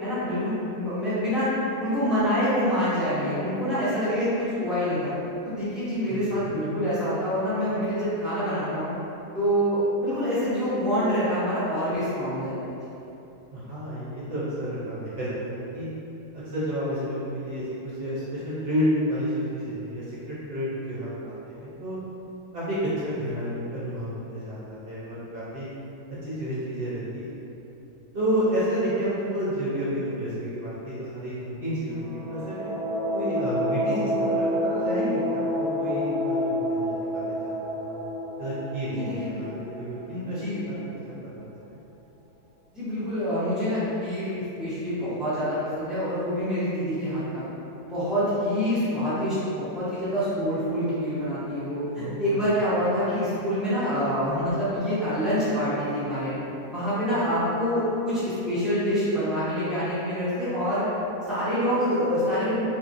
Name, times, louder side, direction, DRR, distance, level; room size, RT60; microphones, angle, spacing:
voice 1, 0.0-1.5 1.8-5.1 5.4-8.9 9.3-12.5 38.9-39.3 40.1-40.6 42.7-44.3 44.6-47.4 47.8-56.3 56.7-60.9 61.3-62.6, equal, ahead, -13 dB, 0.3 m, -26 dB
voice 2, 6.1-6.5 13.5-15.9 16.3-22.0 22.5-25.7 26.2-27.3 28.1-32.7 33.1-38.0 38.4-41.8 51.9-52.4, equal, 50° right, -10 dB, 0.8 m, -31 dB
sound 1, 31.9-40.5, equal, 90° right, 1.2 m, -29 dB
3.0 x 2.7 x 2.6 m, 3.0 s
omnidirectional pair, 1.7 m